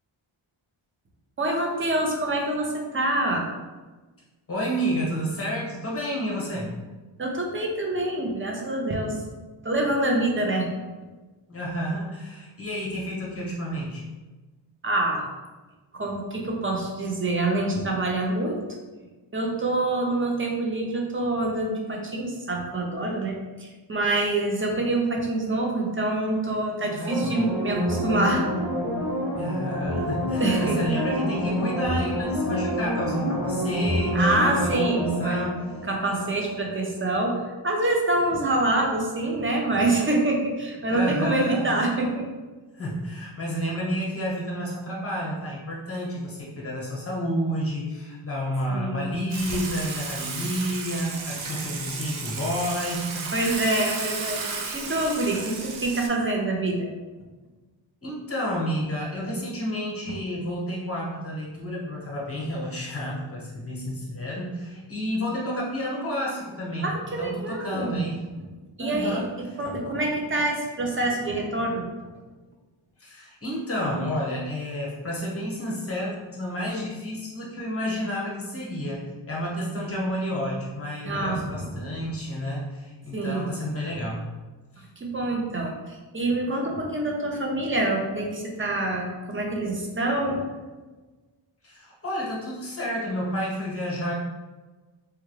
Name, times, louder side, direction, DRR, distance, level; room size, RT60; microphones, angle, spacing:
voice 1, 1.4-3.5 7.2-9.1 9.6-10.7 14.8-15.2 15.9-18.6 19.3-28.4 30.4-30.8 34.1-35.4 35.9-42.2 48.7-49.1 53.3-54.4 54.7-56.9 66.8-68.0 68.8-69.2 69.6-71.8 81.0-81.6 83.1-83.5 85.0-90.4, right 2 dB, 25° right, 0 dB, 0.6 m, -26 dB
voice 2, 4.5-6.7 11.5-14.0 26.8-27.3 29.3-34.7 35.0-35.6 40.9-41.8 42.7-53.6 58.0-68.2 68.8-69.6 73.0-84.2 84.7-84.9 91.6-94.1, equal, 30° left, -4 dB, 1.0 m, -30 dB
sound 1, 27.1-36.5 36.8-36.9, left 1 dB, ahead, 1.1 m, -27 dB
Water / Water tap faucet / Sink (filling or washing), 49.3-56.1, right 4 dB, 80° right, 0.6 m, -33 dB
3.4 x 2.3 x 3.2 m, 1.2 s
wide cardioid pair, 105°, 48 cm